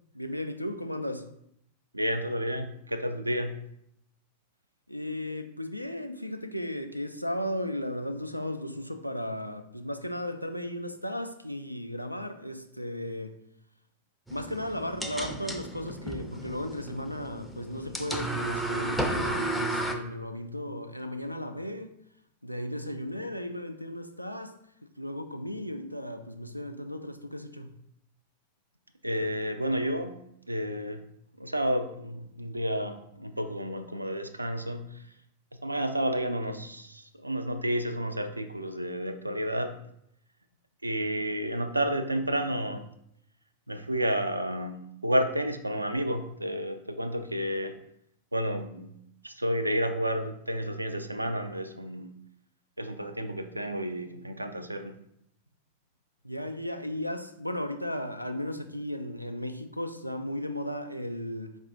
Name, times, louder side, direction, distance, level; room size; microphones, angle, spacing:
voice 1, 0.1-1.3 4.9-13.4 14.3-21.9 22.4-24.5 25.0-27.8 56.2-61.6, left 1 dB, 90° left, 0.3 m, -35 dB
voice 2, 1.9-3.5 29.0-30.2 30.5-31.0 31.4-34.9 35.6-39.8 40.8-42.9 43.7-47.7 48.3-48.9 49.2-52.1 52.8-55.0, equal, 85° right, 0.3 m, -31 dB
sound 1, 14.3-19.9, right 1 dB, ahead, 0.4 m, -33 dB
4.6 x 2.4 x 3.7 m
figure-of-eight pair, 90°, 0 cm